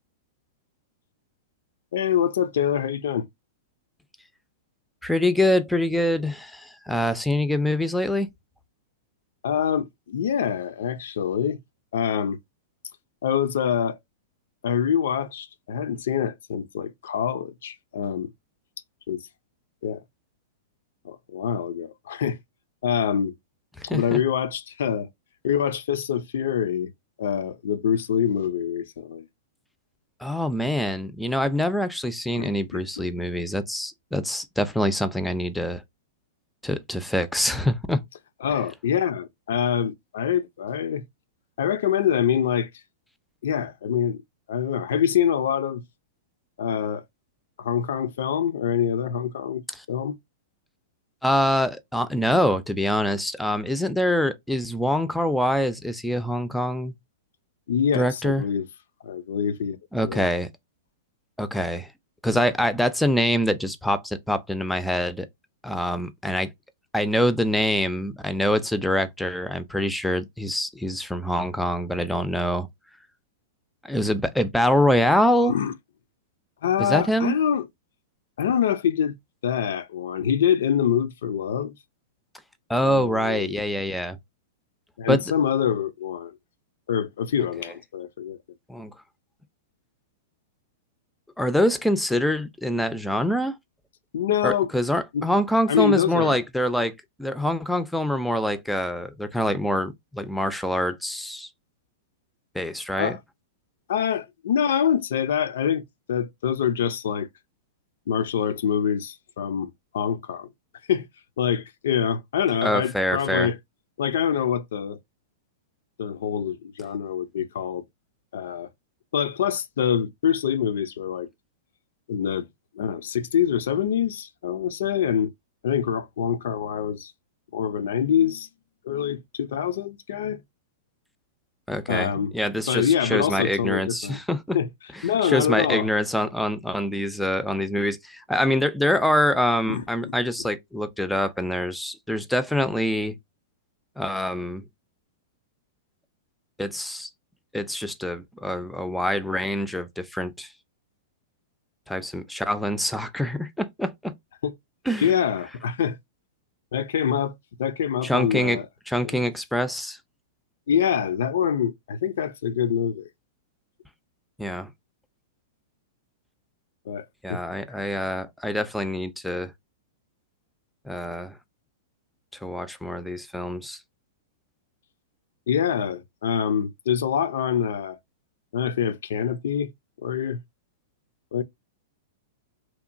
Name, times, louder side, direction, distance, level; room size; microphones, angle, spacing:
voice 1, 1.9-3.3 9.4-11.6 11.9-12.4 13.2-14.0 14.6-18.3 19.1-19.2 19.8-20.0 21.0-22.4 22.8-23.3 23.8-25.1 25.4-26.9 27.2-29.2 32.4-33.0 38.4-41.0 41.6-42.7 43.4-44.2 44.5-45.8 46.6-47.0 47.6-49.6 49.9-50.2 57.7-58.7 59.0-59.8 60.0-60.2 75.5-75.7 76.6-77.6 78.4-79.1 79.4-81.7 82.8-83.5 85.0-86.3 86.9-88.4 94.1-94.7 95.1-95.2 95.7-96.4 103.0-103.2 103.9-107.3 108.1-110.5 110.9-111.1 111.4-113.6 114.0-115.0 116.0-117.8 118.3-118.7 119.1-121.3 122.1-122.5 122.8-125.3 125.6-127.1 127.5-128.5 128.8-130.4 131.9-132.3 132.7-134.2 134.5-134.7 135.0-135.9 139.6-140.1 154.4-154.5 155.0-156.0 156.7-157.3 157.6-158.7 159.0-159.2 160.7-163.1 166.9-167.0 167.3-167.4 175.5-178.0 178.5-179.7 180.0-180.4 181.3-181.4, left 8 dB, 70° left, 0.4 m, -25 dB
voice 2, 5.0-8.3 23.8-24.2 30.2-35.8 36.6-38.0 51.2-56.9 57.9-58.4 59.9-60.5 61.4-61.9 62.2-65.3 65.6-66.5 66.9-72.7 73.8-75.5 76.8-77.3 82.7-84.2 85.1-85.2 87.6-87.7 88.7-88.9 91.4-93.6 94.4-96.9 97.2-101.5 102.5-103.2 112.6-113.5 131.7-134.6 135.2-143.2 144.0-144.6 146.6-147.1 147.5-150.5 151.9-154.1 154.9-155.1 158.0-158.6 158.9-160.0 164.4-164.7 167.2-169.5 170.8-171.4 172.4-173.8, equal, 5° left, 0.4 m, -25 dB
2.8 x 2.1 x 2.4 m
hypercardioid pair, 120°, 0 cm